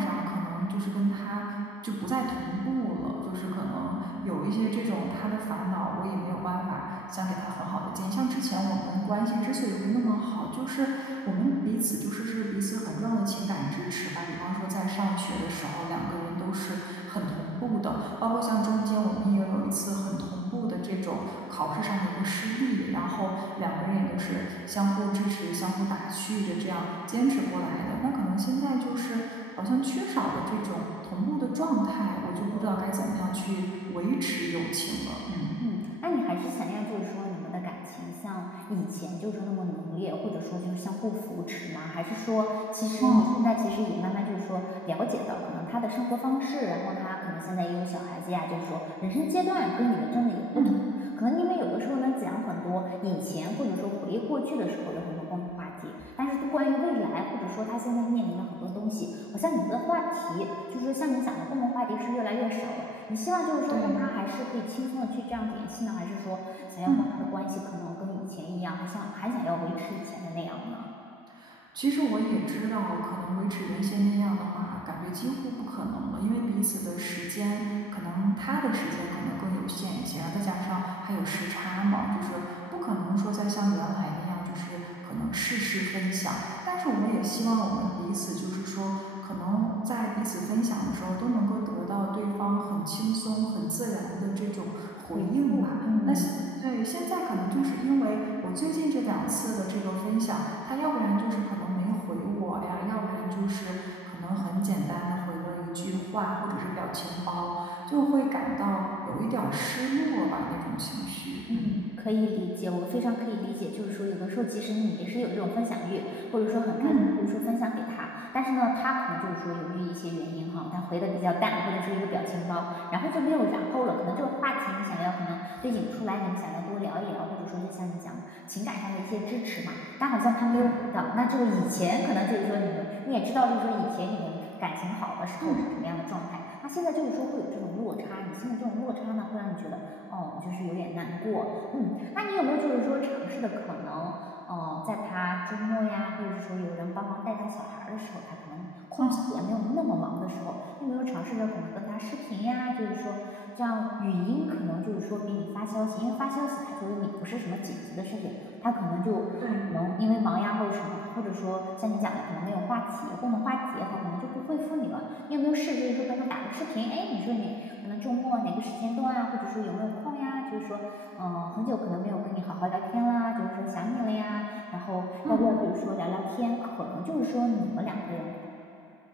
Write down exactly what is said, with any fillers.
想可能就是跟他就不再同步了，就是可能有一些这种他的烦恼，我也没有办法想给他很好的建议。像之前我们关系之所以会那么好，就是我们彼此就是是彼此很重要的情感支持吧。比方说在上学的时候，两个人都是很同步的，包括像中间我们也有一次很同步的这种考试上的一个失利，然后两个人也都是相互支持、相互打趣的这样坚持过来的。那可能现在就是好像缺少了这种同步的状态，我就不知道该怎么样去维持友情了。嗯嗯，那你还是想要就是说你们的感情像以前就是那么浓烈，或者说就是相互扶持吗？还是说其实你现在其实也慢慢就是说了解到可能他的生活方式，然后他可能现在也有小孩子呀，就是说人生阶段跟你们真的也不同。嗯，可能你们有的时候能讲很多以前或者说回忆过去的时候有很多共同话题，但是关于未来或者说他现在面临的很多东西，好像你们的话题就是像你讲的共同话题是越来越少了。你希望就是说跟他还是可以轻松的去这样联系呢，还是说想要跟他的关系可能跟以前一样，还想还想要维持以前的那样呢？其实我也知道可能维持原先那样的话感觉几乎不可能了，因为彼此的时间可能他的时间可能更有限一些，再加上还有时差嘛，就是不可能说再像原来那样就是可能事事分享。但是我们也希望我们彼此就是说可能在彼此分享的时候都能够得到对方很轻松很自然的这种回应吧。嗯，那对现在可能就是因为我最近这两次的这个分享，他要不然就是可能没回我呀，要不然就是可能很简单的回了一句话或者是表情包，就会感到有一点失落吧，那种情绪。嗯，可以理解，我非常可以理解，就是说有的时候其实你也是有这种分享欲，或者说很开心就是说分享给他，但是呢他可能就是说由于一些原因哈，他回的比较淡，或者是一个表情包，然后就没有然后了。可能这个话题你想要可能对引出来，你想要多聊一聊，或者说是像你讲情感上的一些支持嘛，但好像他没有回到。那这个以前可能就是说你们你也知道，就是说以前你们感情好的时候是什么样的状态，那现在就是说会有这种落差，你现在这种落差呢会让你觉得哦就是有点难过。嗯，那你有没有就是说尝试的可能呃，在他周末呀，或者是说有人帮忙带他小孩的时候，他可能空隙也没有那么忙的时候，有没有尝试着可能跟他视频呀，就是说这样语音可能就是说给你发消息，因为发消息他觉得你不是什么紧急的事情，他可能就可能因为忙呀或者什么，或者说像你讲的可能没有话题共同话题，他可能就不回复你了。你有没有试着说跟他打个视频？哎，你说你可能周末哪个时间段啊，或者说有没有空呀？就是说嗯，很久可能没有跟你好好聊天啦，就是说想你了呀，然后要不要就是说聊聊天，可能就是说你们两个人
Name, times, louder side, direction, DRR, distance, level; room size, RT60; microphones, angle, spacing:
voice 1, 0.0-35.5 43.0-43.3 50.5-50.7 63.7-64.0 66.9-67.1 71.3-95.8 96.0-96.4 96.6-111.7 116.8-117.1 130.5-130.7 135.4-135.6 149.0-149.2 159.4-159.6 175.2-175.4, right 2 dB, 35° right, -2 dB, 1.9 m, -29 dB
voice 2, 3.9-4.3 23.9-24.0 32.5-33.4 35.6-50.4 51.2-66.9 67.3-70.9 95.1-96.4 111.5-141.5 141.7-178.3, left 1 dB, 15° left, -2 dB, 1.5 m, -30 dB
7.5 x 7.4 x 7.1 m, 2.7 s
hypercardioid pair, 70°, 13 cm